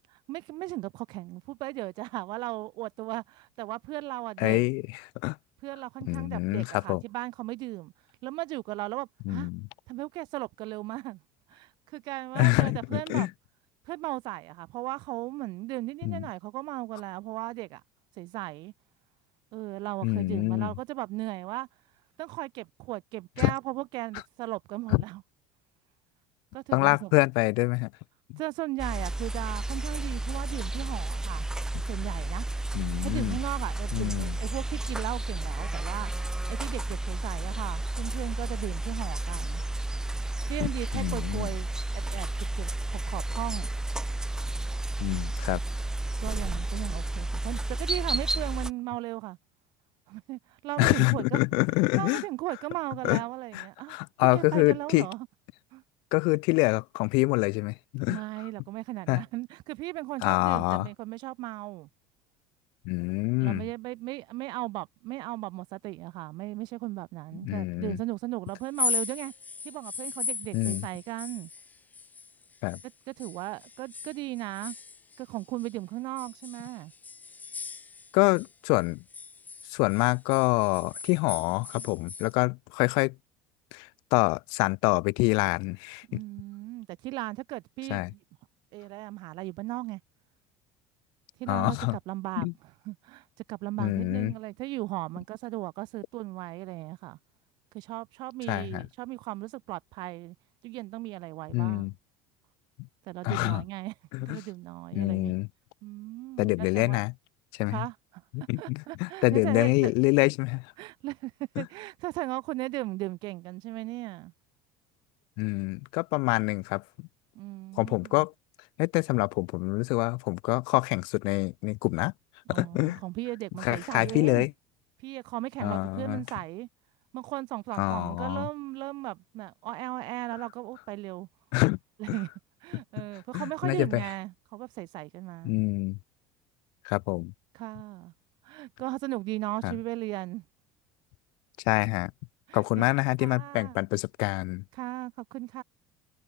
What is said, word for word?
ไม่ไม่ถึงกับคอแข็งพูดไปเดี๋ยวจะหาว่าเราอวดตัวแต่ว่าเพื่อนเราอ่ะเอ้ดื่มยเพื่อนเราค่อนอืข้างแบบมเด็กครับผมอะค่ะที่บ้านเขาไม่ดื่มแล้วมาอยู่กับเราแล้วแบบฮะอืม ทำไมพวกแกสลบกันเร็วมากคือการว่าเจอแต่เพื่อนแบบ เพื่อนเมาใส่อะค่ะเพราะว่าเขาเหมือนดื่มนิดๆหอืมน่อยๆเขาก็เมากันแล้วเพราะว่าเด็กอะใสๆเออเราอะอืเคยดื่มมาเราก็มจะแบบเหนื่อยว่าต้องคอยเก็บขวดเก็บแก้วเพราะพวกแกสลบกันหมดแล้วก็ถืต้องอเป็นประสบ ลากเพื่อนไปด้วยไหมฮะจะส่วนใหญ่อะคือจะค่อนข้างดีเพราะว่าดื่มที่หอค่ะส่วนใหญ่นะอืถ้าดื่มมข้างนอกอะจะอืดื่มมไอ้พวกที่กินเหล้าเก่งแล้วแต่ว่าไอ้ที่เด็กๆใสๆอะค่ะเพื่อนๆก็จะดื่มที่หอกันที่ยังดีแค่อืโปรยมๆแอบแอบๆจุดๆขอบขอบห้องอืมครับก็ยังก็ยังโอเคค่ะแต่ก็ดีค่ะไม่เปลืองมันเมาเร็วค่ะเราไม่ถึงขวดก็เราไม่ถึงขวดก็เมากันแล้วอะไรอย่างเงี้ยอ้าวพอ๋อก็คือวกแกไปกันแล้วที่เหรอ ก็คือที่เหลือของพี่หมดเลยใช่ไหม ไม่เราก็ไม่ขนาดนั้นคือพี่เป็นคน อ๋อชอบดื่มแต่เป็นคนไม่ชอบเมา อืมเราไม่ได้ไม่ไม่ไม่เอาแบบไม่เอาแบบหมดสติอะค่ะไม่ไม่ใช่คนแบบนั้นอืแต่ดื่มสนุกมสนุกแล้วเพื่อนเมาเร็วด้วยไงที่บอกกับเพื่อนเขาเด็กๆใอืมสๆกันก็ครับก็ถือว่าก็ก็ดีนะก็ของคุณไปดื่มข้างนอกใช่ไหมก็ส่วนส่วนมากก็ที่หอครับผมแล้วก็ค่อยๆต่อสานต่อไปที่ร้าน อืมแต่ที่ร้านถ้าเกิดพี่ใช่เอออะไรอะมหาลัยอยู่บ้านนอกไงที่อ๋อ ร้านเราจะกลับลำบากจะกลับลำ อืบากนิดนึงอะไรมถ้าอยู่หอมันก็สะดวกก็ซื้อตุนไว้อะไรอย่างเงี้ยค่ะคือชอบชอบมีใช่ฮะชอบมีความรู้สึกปลอดภัยทุกเย็นต้องมีอะไรไว้อืม บ้าง แต่เราดื่มน้อยไงเราดื่มน้อยอือะไรอย่างงี้มอืมแต่ดื่มงั้นแสดงว่าเรื่อยๆนะใช่ไหมฮะ คะแต่ งั้นดื่มเรื่อยแสดงว่าแต่ ๆเรื่อยๆใช่ไหมฮะ ถ้าแสดงว่าคุณเนี่ยดื่มดื่มเก่งกันใช่ไหมเนี่ยอืมก็ประมาณหนึ่งครับอืของผมก็มเอ้ยแต่สำหรับผมผมรู้สึกว่าผมก็ข้อแข็งสุดในในกลุ่มนะ อ๋อของพี่เด็ก มัคนใสล้ายๆๆเองพี่เลยพี่คอไม่แข็งอ่หรอกแต่เพื่อนมันใสาบางคนสองสามอ๋อ ป๋องก็เริ่มเริ่มแบบน่ะอ้อแออ้อแอแล้วเราก็โอ๊ยไปเร็วอะไรอย่างเงี้ยเออเพราะเขาไม่ค่อย น่าจะไปดื่มไงเขาแบบใสๆกันมาอืมครับผมค่ะก็สนุกดีเนาะชีวิตวัยครับเรียนใช่ฮะขอบคุณมากนะฮะที่ค่ะ มาแบ่งปันประสบการณ์ค่ะขอบคุณค่ะ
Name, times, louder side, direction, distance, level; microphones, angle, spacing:
voice 1, 0.1-4.6 5.6-7.9 8.2-9.5 9.9-11.2 11.5-13.3 13.9-17.8 18.2-18.7 19.5-21.7 22.2-25.2 26.5-27.1 28.4-31.5 31.9-32.5 33.0-36.1 36.5-39.6 40.5-41.7 41.9-43.7 46.2-49.4 50.1-51.4 51.9-54.0 54.3-55.3 55.7-55.8 58.1-61.9 63.4-69.3 69.6-71.5 73.1-74.7 75.2-76.9 86.1-88.2 88.7-90.0 91.4-97.2 97.7-100.3 100.6-101.9 103.1-103.9 104.2-105.3 105.8-107.1 107.7-108.2 108.6-109.9 110.8-114.3 117.3-118.2 122.5-124.5 125.0-126.7 127.1-131.3 132.0-132.3 132.6-135.6 137.5-138.1 138.4-140.4 142.5-142.8 143.2-143.8 144.7-145.6, right 20 dB, 65° right, 3.1 m, -37 dB
voice 2, 4.4-4.8 5.2-5.4 6.1-7.0 9.3-9.6 12.4-13.3 16.0-16.2 20.0-20.7 23.4-23.5 24.9-25.0 26.7-27.9 32.7-33.4 33.9-34.3 40.6-40.7 40.9-41.5 45.0-45.6 50.8-52.2 53.0-53.2 53.5-55.1 56.1-58.2 59.1-59.2 60.2-60.9 62.9-63.7 67.4-68.0 70.5-70.8 72.6-72.8 78.1-79.0 79.7-83.1 83.7-86.2 87.9-88.1 91.5-92.0 92.4-92.5 93.8-94.3 98.5-98.8 101.5-101.9 103.2-103.6 104.1-104.4 104.9-105.5 106.4-107.1 107.6-107.9 108.3-110.6 111.6-111.7 115.4-116.8 117.8-118.3 118.8-122.1 122.5-123.0 123.6-124.5 125.6-126.2 127.8-128.5 131.5-131.8 132.1-132.2 133.3-134.0 135.4-136.0 136.8-137.3 139.6-139.7 141.7-142.1 142.5-144.6, left 30 dB, 70° left, 0.4 m, -26 dB
sound 1, 28.8-48.7, right 2 dB, 5° right, 1.4 m, -32 dB
sound 2, 68.6-72.9 73.2-75.7 76.2-78.5 78.8-82.3, left 4 dB, 20° left, 1.9 m, -37 dB
supercardioid pair, 115°, 8 cm